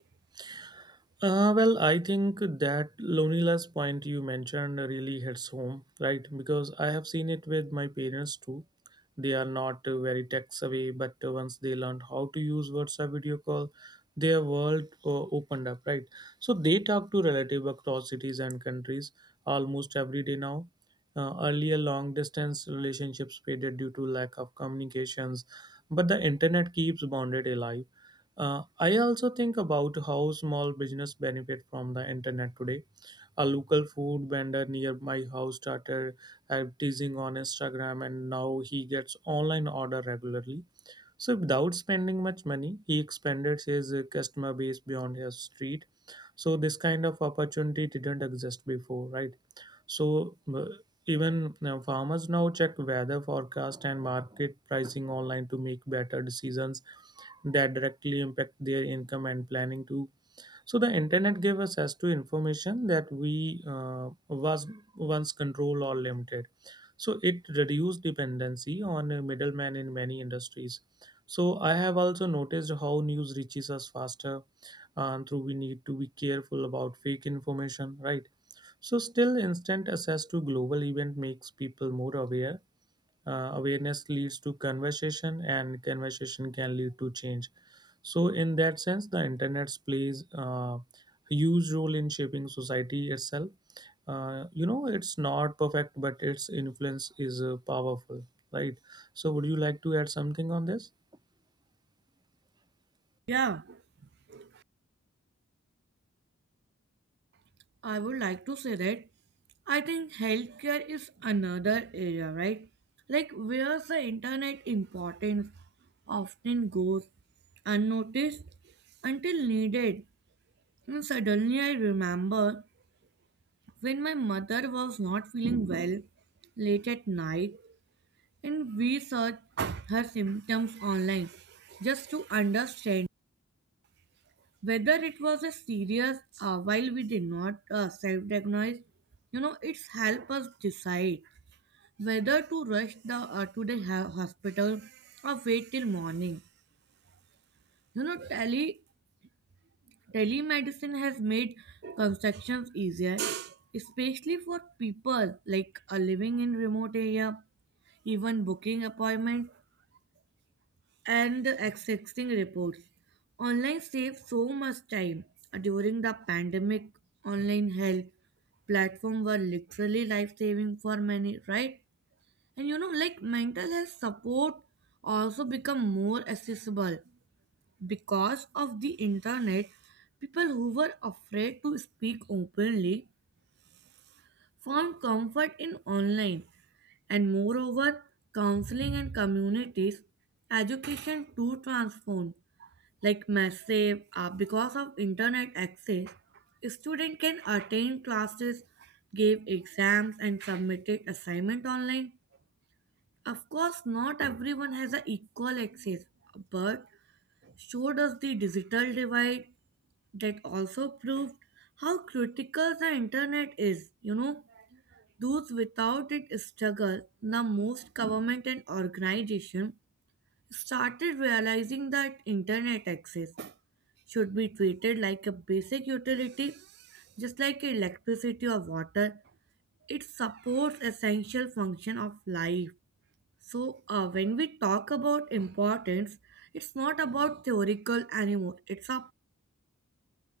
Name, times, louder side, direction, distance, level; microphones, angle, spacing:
voice 1, 0.4-8.6 9.2-19.1 19.5-20.7 21.2-60.1 60.4-78.2 78.6-82.6 83.3-87.5 88.0-90.8 91.3-98.3 98.5-100.9, right 1 dB, 20° right, 1.2 m, -31 dB
voice 2, 103.3-103.8 104.3-104.6 107.8-109.1 109.7-112.7 113.1-115.5 116.1-117.1 117.7-118.4 119.0-120.0 120.9-122.6 123.8-126.1 126.6-127.6 128.4-133.1 134.6-138.8 139.3-141.2 142.0-146.4 148.0-148.8 150.1-157.4 158.1-159.5 161.0-162.8 163.4-165.2 165.5-166.9 167.2-168.1 168.7-171.8 172.6-174.6 175.0-177.0 177.8-180.0 180.3-183.0 184.7-186.4 187.1-188.1 188.3-190.0 190.5-192.3 192.6-192.7 193.0-196.2 196.6-202.1 203.2-206.0 206.3-206.9 207.6-209.5 210.1-214.7 214.9-219.7 220.5-223.5 224.1-229.2 229.9-232.7 233.5-239.1, right 5 dB, 50° right, 0.5 m, -31 dB
head